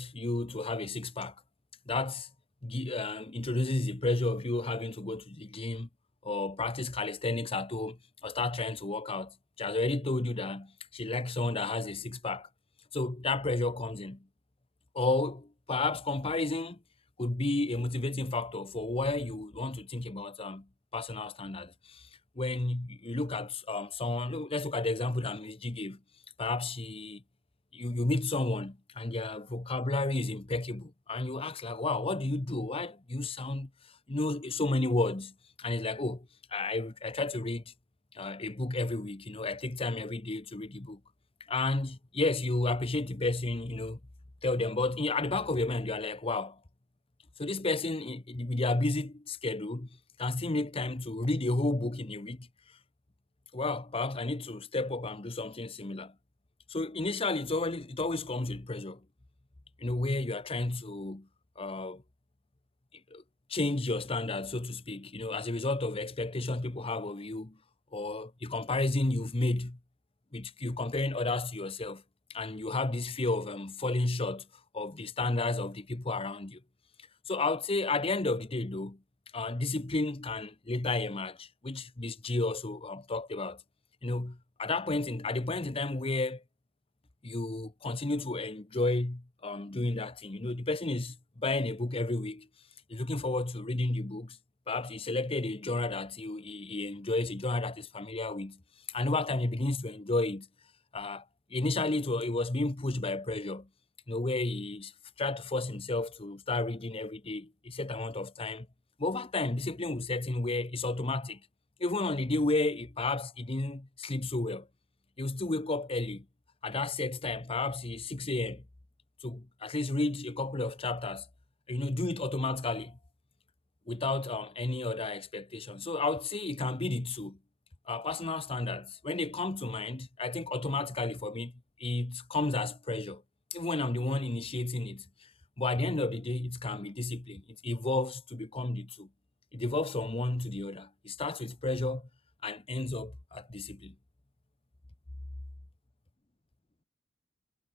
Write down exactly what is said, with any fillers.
you to have a six pack. That gi- um, introduces the pressure of you having to go to the gym or practice calisthenics at home or start trying to work out. She has already told you that she likes someone that has a six pack. So that pressure comes in. Or perhaps comparison could be a motivating factor for why you would want to think about um, personal standards. When you you look at um, someone, look, let's look at the example that Miss G gave. Perhaps she, you, you meet someone and their vocabulary is impeccable, and you ask like, "Wow, what do you do? Why do you sound you know so many words?" And it's like, "Oh, I I try to read uh, a book every week. You know, I take time every day to read a book." And yes, you appreciate the person, you know, tell them, but in, at the back of your mind, you are like, wow. So this person i- i- with their busy schedule can still make time to read a whole book in a week. Wow, perhaps I need to step up and do something similar. So initially, it always it always comes with pressure. You know, where you are trying to uh, change your standards, so to speak. You know, as a result of expectations people have of you, or the comparison you've made with you comparing others to yourself, and you have this fear of um, falling short of the standards of the people around you. So I would say at the end of the day, though, uh, discipline can later emerge, which Miss G also um, talked about. You know, at that point in at the point in time where you continue to enjoy um doing that thing. You know, the person is buying a book every week, he's looking forward to reading the books. Perhaps he selected a genre that he, he, he enjoys, a genre that he's familiar with. And over time he begins to enjoy it. Uh initially it was, it was being pushed by pressure, you know, where he s- tried to force himself to start reading every day, a set amount of time. But over time, discipline will set in where it's automatic. Even on the day where he, perhaps he didn't sleep so well, he will still wake up early at that set time, perhaps it's six a m, to at least read a couple of chapters. You know, do it automatically without um, any other expectation. So I would say it can be the two. Uh, personal standards, when they come to mind, I think automatically for me, it comes as pressure, even when I'm the one initiating it. But at the end of the day, it can be discipline. It evolves to become the two. It evolves from one to the other. It starts with pressure and ends up at discipline.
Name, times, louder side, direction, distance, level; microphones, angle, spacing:
voice 1, 0.0-1.3 1.9-2.3 2.6-5.9 6.2-12.5 12.9-14.3 14.9-16.8 17.2-20.7 20.9-22.1 22.4-26.0 26.4-27.2 27.7-33.7 34.1-37.6 38.1-41.0 41.5-44.0 44.4-46.6 47.4-49.9 50.2-52.5 53.5-56.1 56.7-59.0 59.8-61.3 61.6-62.0 63.1-63.2 63.5-67.6 67.9-69.8 70.3-72.0 72.3-74.5 74.7-76.6 77.3-79.0 79.3-83.6 84.0-86.4 87.2-92.5 92.9-94.4 94.7-98.6 98.9-100.5 100.9-101.2 101.5-103.7 104.1-104.9 105.2-108.7 109.0-111.4 111.8-114.7 115.2-116.3 116.6-118.6 119.2-121.3 121.7-123.0 123.9-127.4 127.9-131.5 131.8-133.2 133.5-135.3 135.6-139.1 139.5-142.1 142.4-143.9, left 2 dB, 30° left, 0.9 m, -32 dB
head